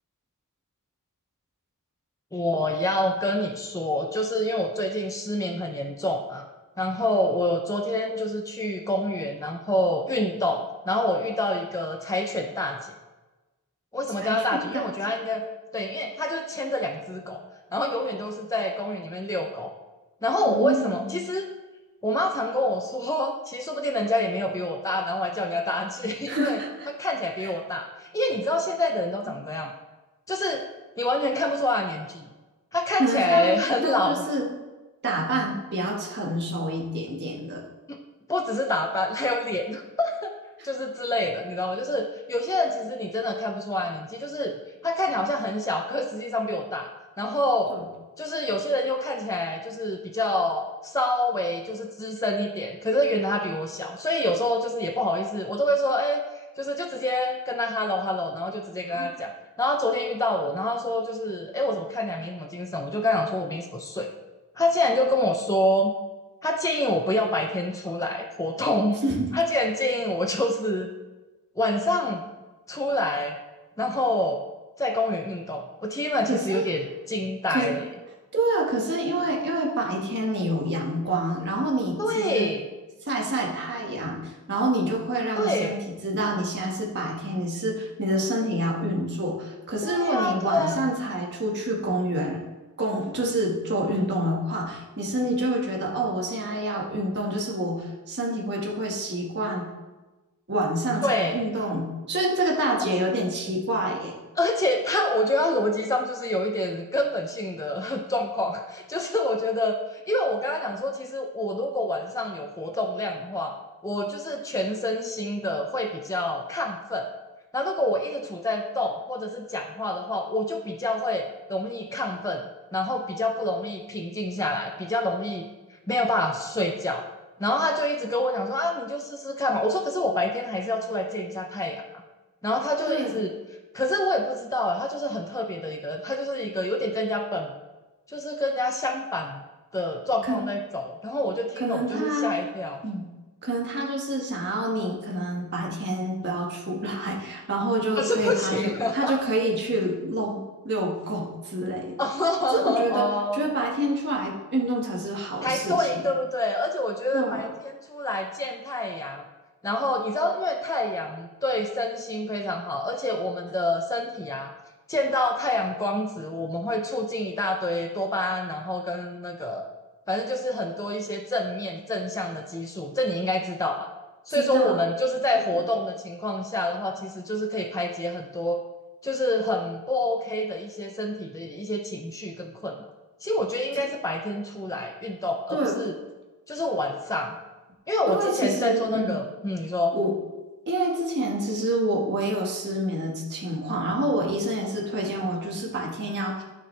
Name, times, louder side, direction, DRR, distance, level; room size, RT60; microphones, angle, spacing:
voice 1, 2.3-6.5 6.8-12.9 13.9-15.4 15.7-17.4 17.7-19.7 20.2-21.5 22.0-26.6 26.9-29.7 30.3-30.6 31.0-32.3 32.7-34.2 37.9-38.0 38.3-40.3 40.6-44.6 44.8-46.9 47.2-47.8 48.2-59.3 59.6-64.1 64.6-65.9 66.4-69.0 69.3-70.9 71.6-72.3 72.7-73.4 73.8-74.4 74.8-77.9 82.0-82.6 85.4-85.7 89.8-90.8 101.0-101.4 104.4-113.5 113.8-117.1 117.5-122.4 122.7-125.4 125.9-127.0 127.4-132.0 132.4-133.3 133.7-137.5 138.1-139.4 139.7-142.8 148.0-149.1 152.0-153.4 155.4-159.3 159.6-164.5 164.9-169.6 170.1-173.9 174.3-178.6 179.0-182.9 183.2-185.9 186.5-187.4 187.9-189.9, left 1 dB, 15° left, 3 dB, 0.6 m, -27 dB
voice 2, 14.2-14.8 20.5-21.2 26.3-26.7 33.0-33.6 33.8-34.4 35.0-37.6 40.6-40.7 47.7-47.8 58.9-59.1 69.0-69.3 76.3-76.7 77.5-77.7 78.3-82.5 83.0-92.4 92.8-99.7 100.5-104.2 132.9-133.2 140.3-140.4 141.6-142.3 142.8-143.1 143.4-151.9 152.5-153.0 153.3-155.8 157.1-157.5 174.4-174.8 185.5-185.8 188.1-189.1 189.9-190.1 190.7-196.4, right 1 dB, 50° right, -1 dB, 1.7 m, -27 dB
12.0 x 6.0 x 3.3 m, 1.1 s
head